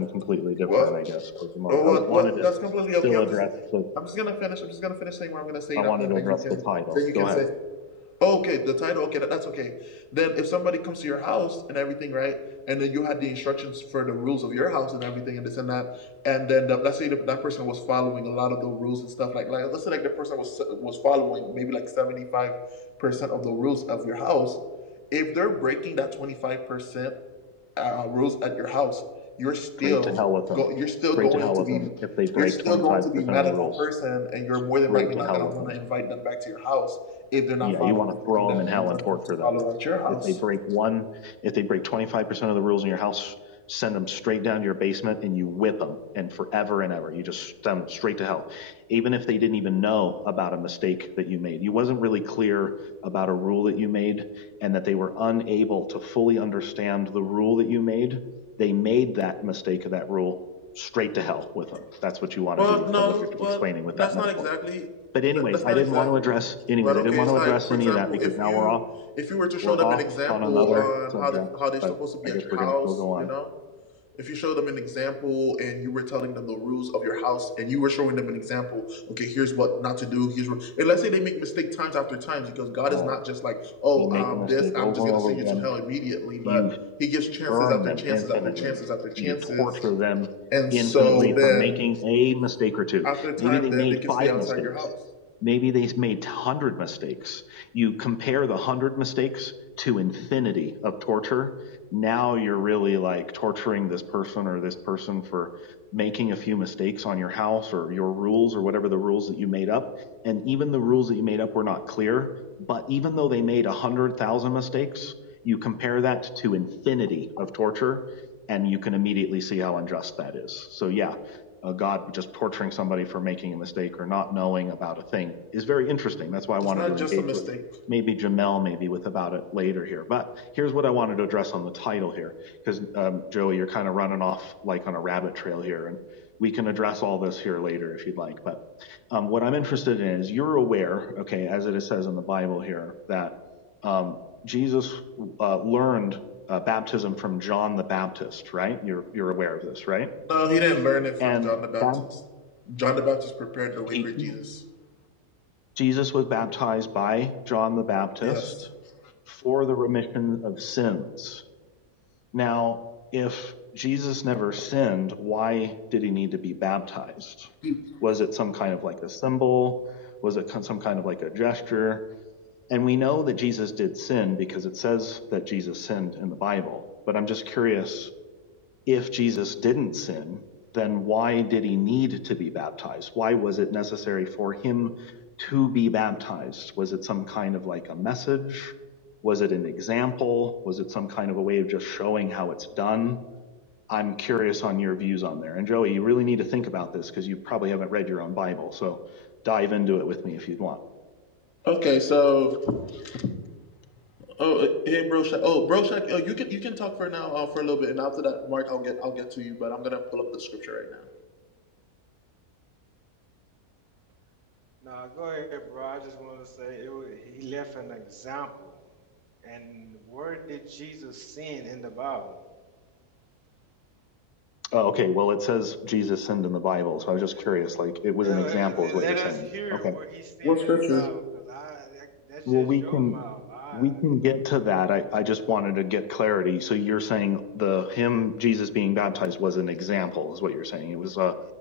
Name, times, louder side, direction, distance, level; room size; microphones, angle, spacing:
voice 1, 0.0-2.5 3.0-3.8 5.8-7.4 29.8-30.6 31.2-31.9 32.2-33.7 34.9-35.7 37.6-39.5 40.2-43.3 43.7-52.7 53.0-58.2 58.6-60.3 60.8-63.1 63.6-64.5 65.1-68.8 69.6-70.0 70.3-70.9 71.1-71.5 71.8-71.9 72.2-73.3 82.9-83.1 84.0-85.7 86.4-86.8 87.5-88.8 89.2-90.3 90.7-94.9 95.4-99.5 99.8-101.5 101.9-105.5 105.9-109.8 110.2-112.3 112.7-115.1 115.4-118.0 118.5-121.4 121.6-127.4 127.9-132.3 132.7-136.0 136.4-143.3 143.8-144.2 144.4-146.2 146.5-150.1 151.2-151.5 151.8-152.0 153.9-154.3 155.8-158.7 159.3-161.4 162.3-162.8 163.1-167.5 168.0-169.7 170.2-172.0 172.7-178.1 178.9-180.4 180.7-185.1 185.4-188.7 189.2-193.2 193.9-199.0 199.4-200.8 224.7-229.4 229.8-229.9 232.5-233.2 233.7-241.3, left 9 dB, 90° left, 1.2 m, -26 dB
voice 2, 1.2-3.3 4.0-6.5 6.9-7.5 8.2-12.4 12.7-22.5 23.0-24.6 25.1-27.1 27.8-29.0 29.4-30.1 30.5-31.9 32.4-37.0 37.3-38.0 38.4-39.0 39.4-40.4 62.6-63.6 63.9-64.9 65.4-66.2 66.8-68.8 69.1-72.9 73.2-73.5 74.1-83.6 83.8-86.6 87.0-89.7 90.5-91.9 93.0-94.9 126.6-127.6 150.3-151.9 152.7-154.6 158.2-158.4 167.6-167.8 201.6-203.3 204.4-211.0 230.4-231.1, left 4 dB, 65° left, 1.2 m, -26 dB
voice 3, 202.0-202.4 214.8-218.9 219.4-222.4 228.2-234.1 241.3-241.4, right 5 dB, 85° right, 1.5 m, -37 dB
18.5 x 7.5 x 2.8 m
omnidirectional pair, 1.6 m